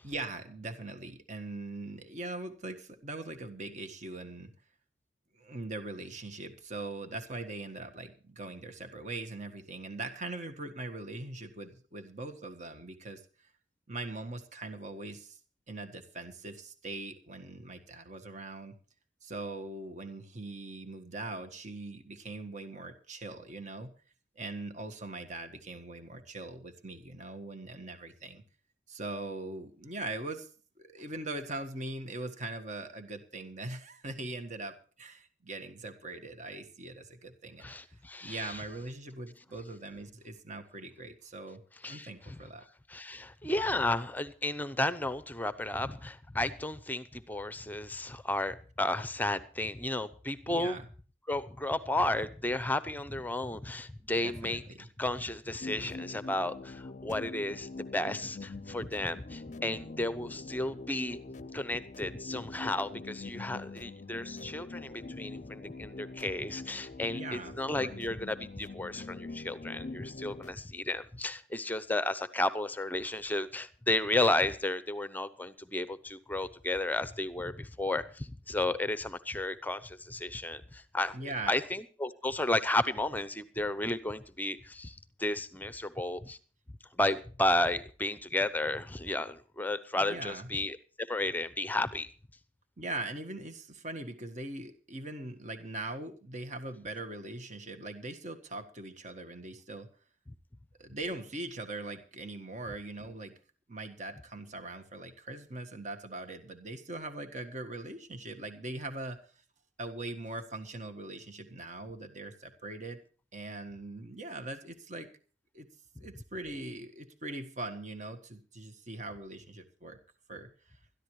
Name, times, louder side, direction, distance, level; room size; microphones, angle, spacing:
voice 1, 0.0-4.5 5.4-13.5 13.9-15.4 15.7-18.7 19.2-23.9 24.4-28.4 28.9-30.5 30.8-37.7 38.2-41.6 41.9-42.6 50.5-50.9 54.2-54.9 67.0-68.0 81.1-81.6 89.9-90.5 92.8-99.9 100.8-103.3 103.7-109.2 109.8-113.0 113.3-115.1 115.5-115.7 116.0-120.0 120.3-120.5, right 2 dB, 40° right, 1.6 m, -41 dB
voice 2, 37.6-38.6 41.8-42.4 42.9-50.8 51.3-54.6 55.0-61.2 61.5-84.9 85.2-86.4 87.0-92.1, left 2 dB, 10° left, 0.8 m, -33 dB
sound 1, 55.6-70.5, left 3 dB, 40° left, 0.6 m, -44 dB
21.0 x 14.0 x 3.2 m
head